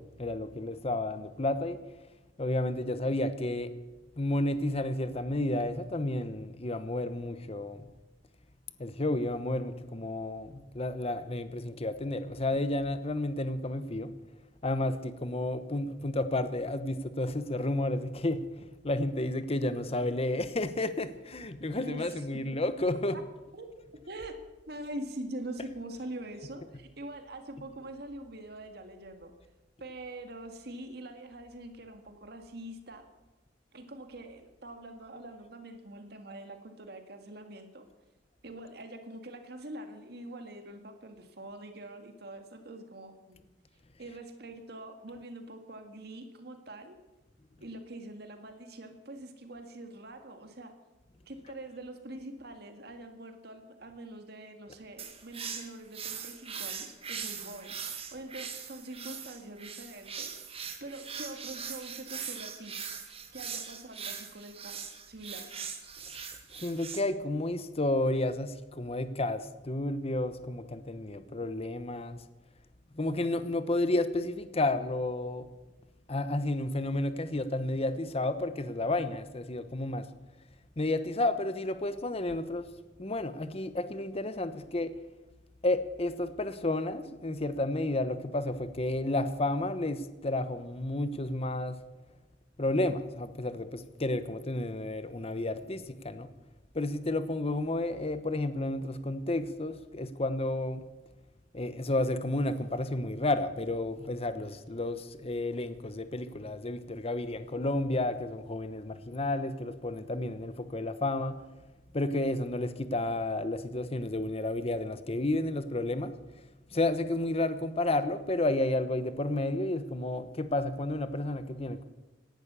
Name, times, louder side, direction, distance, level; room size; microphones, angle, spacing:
voice 1, 0.0-1.8 2.4-3.7 4.2-7.9 8.8-14.1 14.6-23.2 66.0-66.3 66.5-72.2 72.9-75.5 76.1-80.1 80.8-82.7 83.0-84.9 85.6-91.8 92.6-96.3 96.7-100.8 101.5-111.4 111.9-116.1 116.7-121.8, left 2 dB, 35° left, 1.0 m, -31 dB
voice 2, 21.8-22.5 23.5-24.4 24.7-29.3 29.8-33.1 33.7-37.9 38.4-43.4 44.0-47.0 47.6-50.7 51.3-62.7 63.3-65.5, right 1 dB, 65° right, 1.9 m, -44 dB
sound 1, 55.0-67.0, right 7 dB, 35° right, 1.9 m, -41 dB
17.5 x 11.5 x 6.9 m
head